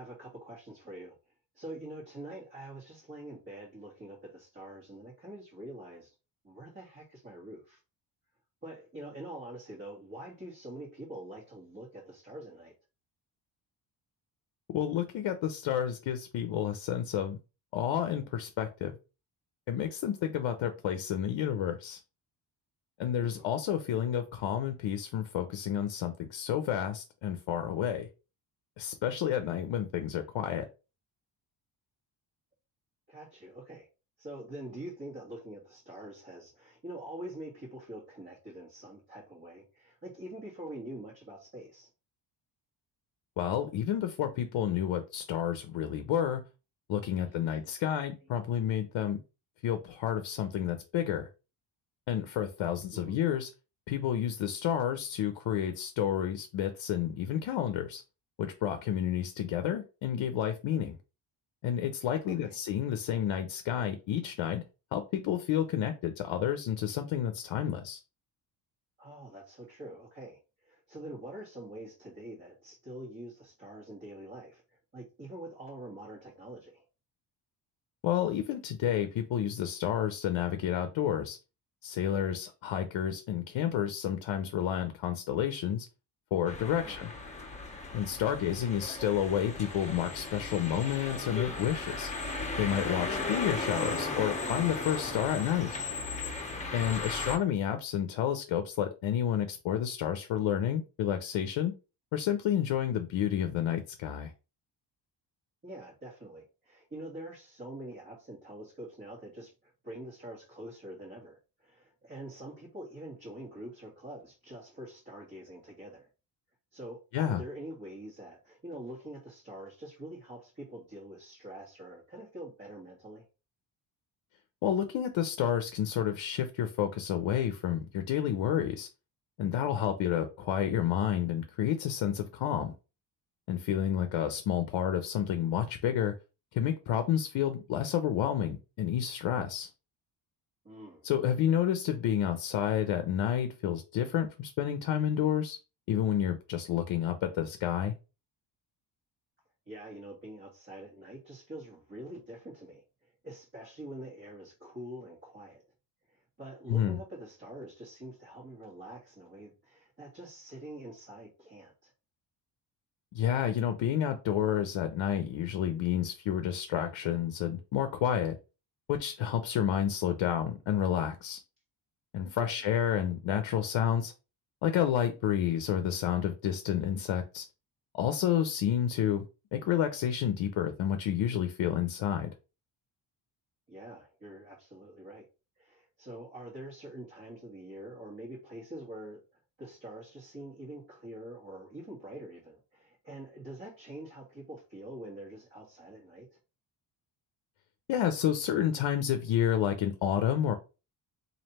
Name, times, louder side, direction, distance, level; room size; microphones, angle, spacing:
voice 1, 0.0-6.1 6.4-7.8 8.6-12.7 23.2-23.5 33.1-33.9 34.2-41.9 47.1-47.7 48.0-48.1 52.9-53.2 62.3-62.6 69.0-76.8 86.8-87.1 88.2-88.4 97.0-97.5 105.6-116.1 116.7-123.2 140.6-141.1 149.7-155.6 156.1-161.9 172.4-172.5 183.7-185.3 185.6-189.2 189.6-196.4, right 1 dB, 25° right, 1.5 m, -45 dB
voice 2, 14.7-17.4 17.7-19.0 19.7-22.0 23.0-28.1 28.8-30.7 43.4-46.4 46.9-49.2 49.6-51.3 52.1-53.5 53.9-58.0 58.4-61.0 61.6-64.6 64.9-68.0 78.0-81.4 81.8-85.9 86.3-87.1 87.9-92.1 92.6-95.8 96.7-101.7 102.1-104.3 117.1-117.4 124.6-128.9 129.4-132.7 133.5-136.1 136.5-139.7 141.0-145.6 145.9-147.9 156.7-157.0 163.1-168.3 168.9-171.4 172.1-174.1 174.6-177.5 177.9-179.2 179.5-182.3 197.9-200.5, left 10 dB, 70° left, 0.7 m, -30 dB
sound 1, 86.5-97.4, left 3 dB, 15° left, 1.1 m, -36 dB
3.2 x 2.7 x 4.1 m
cardioid pair, 110°, 46 cm